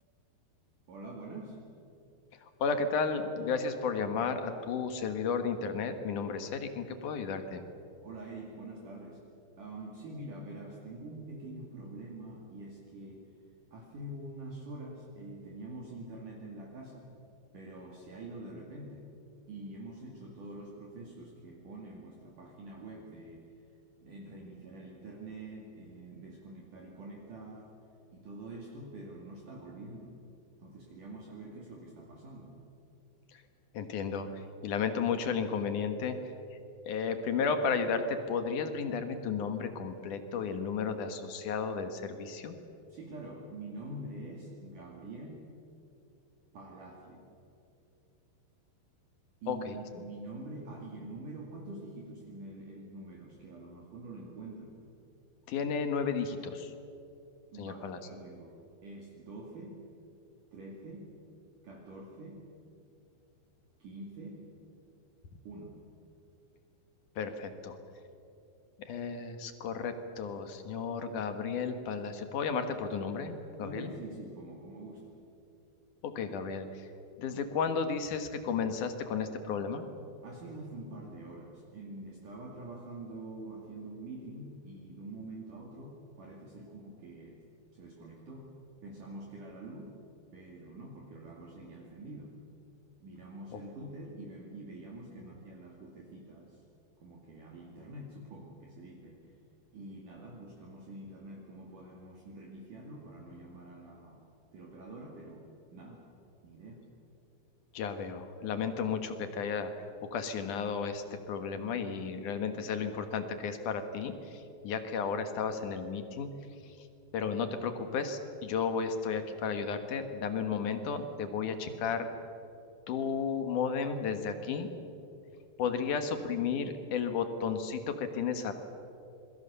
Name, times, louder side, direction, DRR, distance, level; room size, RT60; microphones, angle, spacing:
voice 1, 0.9-1.6 8.0-9.2 9.6-13.3 13.7-17.1 17.5-19.1 19.5-23.5 24.0-27.7 28.1-30.2 30.6-32.5 42.9-45.5 46.5-47.3 49.4-54.8 57.5-59.8 60.5-61.1 61.6-62.5 63.8-64.5 65.5-65.7 73.6-75.2 80.2-87.4 87.7-88.5 88.8-90.0 90.3-92.4 93.0-96.6 97.0-99.3 99.7-104.2 104.5-106.0 106.4-106.8 125.6-125.8, right 2 dB, 50° right, -2 dB, 3.7 m, -46 dB
voice 2, 2.4-7.6 33.3-33.4 33.7-36.2 36.9-42.5 49.5-49.8 55.5-56.7 57.6-58.0 67.2-67.8 68.8-73.9 76.0-76.9 77.2-79.8 93.5-93.6 107.7-109.7 110.1-116.3 116.8-116.9 117.1-122.1 122.9-124.7 125.6-128.7, left 5 dB, 60° left, 8 dB, 2.5 m, -33 dB
27.5 x 22.5 x 6.9 m, 2.7 s
omnidirectional pair, 4.9 m